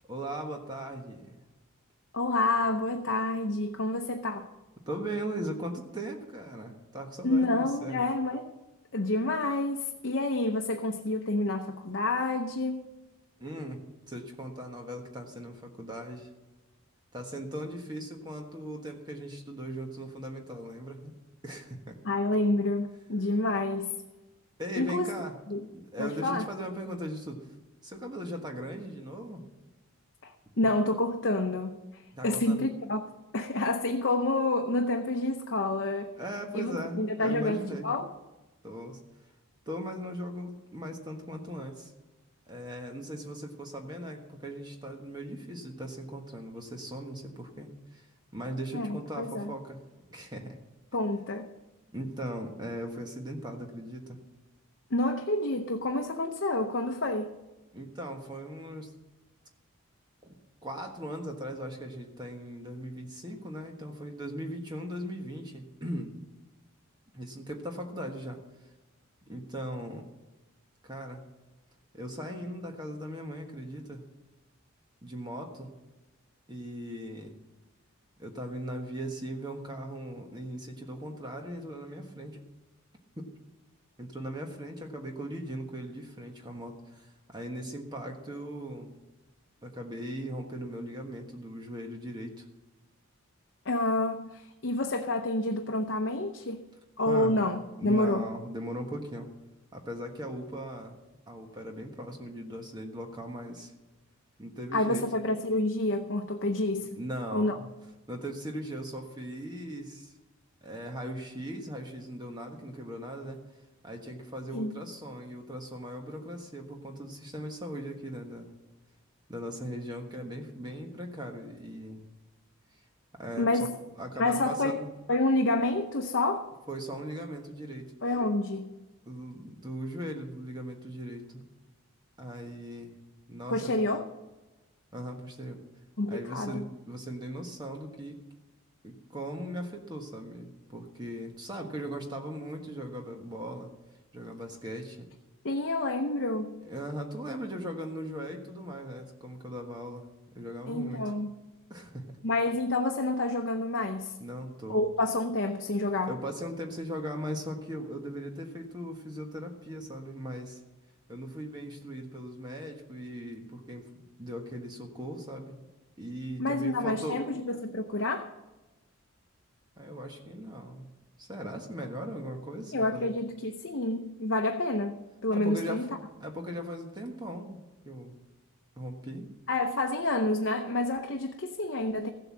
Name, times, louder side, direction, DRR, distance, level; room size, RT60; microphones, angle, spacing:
voice 1, 0.1-1.4 4.9-8.0 13.4-13.8 14.1-16.3 17.1-21.1 21.4-22.0 24.6-25.3 25.7-27.5 27.8-29.4 32.1-32.7 36.2-37.9 38.6-39.0 39.7-41.9 42.5-48.1 48.3-49.8 50.1-50.6 51.9-54.2 57.7-58.9 60.2-60.4 60.6-66.3 67.1-68.4 69.3-70.1 70.8-71.2 71.9-74.1 75.0-75.7 76.5-77.4 78.2-82.4 83.1-83.3 84.0-89.0 89.6-92.5 97.0-97.4 97.8-99.3 99.7-103.7 104.4-105.0 106.9-107.7 108.1-110.1 110.6-113.4 113.8-118.5 119.3-122.1 123.2-124.9 126.7-127.9 129.0-131.4 132.2-133.0 133.3-133.8 134.9-135.6 136.1-138.2 138.8-143.7 144.1-145.1 146.7-150.1 150.3-151.1 151.7-152.1 154.2-154.9 156.1-160.6 161.1-163.9 164.2-165.6 166.0-167.2 169.8-170.9 171.2-173.1 175.3-177.6 177.8-178.2 178.7-179.3, equal, 20° right, 3 dB, 1.4 m, -39 dB
voice 2, 2.1-4.5 7.2-8.5 8.9-12.8 22.0-23.9 24.8-25.1 25.5-25.6 26.0-26.5 30.2-33.0 33.3-36.1 36.5-38.1 48.7-49.5 50.9-51.5 54.9-57.4 93.7-96.6 97.0-98.3 104.7-106.9 107.3-107.6 114.5-114.8 123.4-123.7 124.2-124.8 125.1-126.5 128.0-128.7 133.5-134.0 136.0-136.7 145.4-146.6 150.7-151.4 152.2-154.2 154.7-156.1 166.4-168.3 172.7-175.0 175.2-175.9 179.5-182.1, left 2 dB, 55° left, 4 dB, 0.8 m, -28 dB
15.0 x 7.9 x 7.3 m, 1.1 s
head